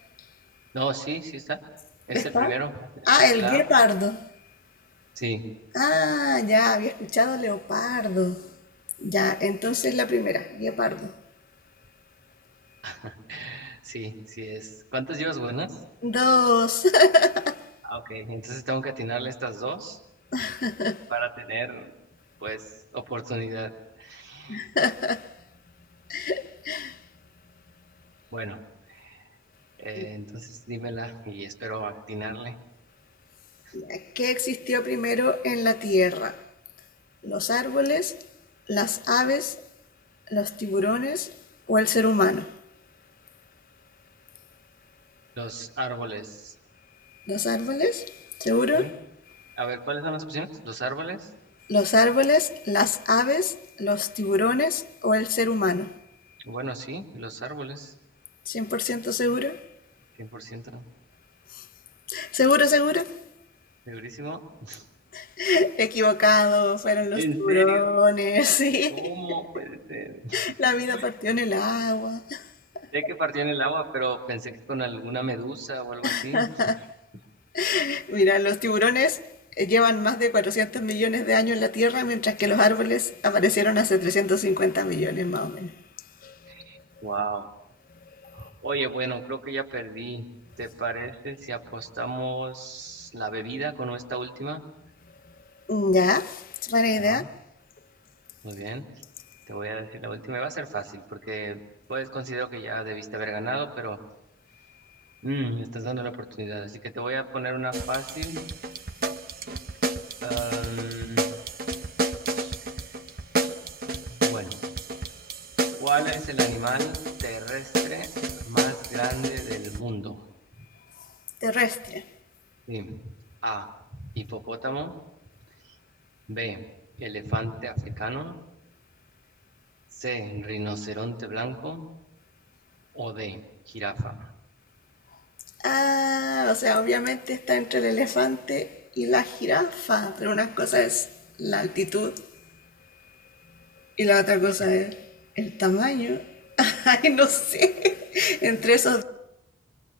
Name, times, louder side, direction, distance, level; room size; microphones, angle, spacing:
voice 1, 0.7-1.6 2.1-2.7 2.9-3.6 5.1-5.4 12.8-15.7 17.8-20.0 21.1-21.9 22.4-22.6 22.9-23.7 24.0-24.7 28.3-28.6 28.9-29.2 29.8-32.6 33.6-33.8 45.4-46.5 48.7-48.9 49.6-51.3 56.4-57.9 60.2-60.8 63.9-64.8 67.1-67.8 68.9-70.4 70.9-71.1 72.9-76.4 86.5-87.5 88.3-90.2 90.6-94.6 97.0-97.3 98.4-98.8 99.5-101.6 101.9-104.0 105.2-108.4 110.2-111.3 112.3-112.6 114.1-114.6 115.7-117.0 117.2-120.2 122.7-123.0 123.4-124.9 126.3-126.6 127.0-128.3 130.0-131.9 132.9-134.3, right 2 dB, 85° right, 3.5 m, -32 dB
voice 2, 2.1-2.5 3.1-4.2 5.7-8.5 9.0-11.2 16.0-17.7 20.3-21.0 24.5-25.3 26.1-27.0 30.0-30.1 33.7-36.4 37.2-38.2 38.7-39.6 40.3-41.3 41.7-42.6 47.3-48.9 51.7-55.9 58.5-59.6 62.1-63.1 65.1-69.0 70.3-72.5 72.8-72.9 76.0-76.8 77.5-79.2 79.6-85.7 86.2-86.3 95.7-97.2 121.4-122.0 135.6-141.1 141.4-142.2 144.0-145.1 145.4-146.3 146.6-149.0, left 3 dB, 50° left, 0.9 m, -23 dB
sound 1, 107.7-119.8, right 2 dB, 55° right, 1.1 m, -30 dB
25.5 x 25.0 x 7.3 m
head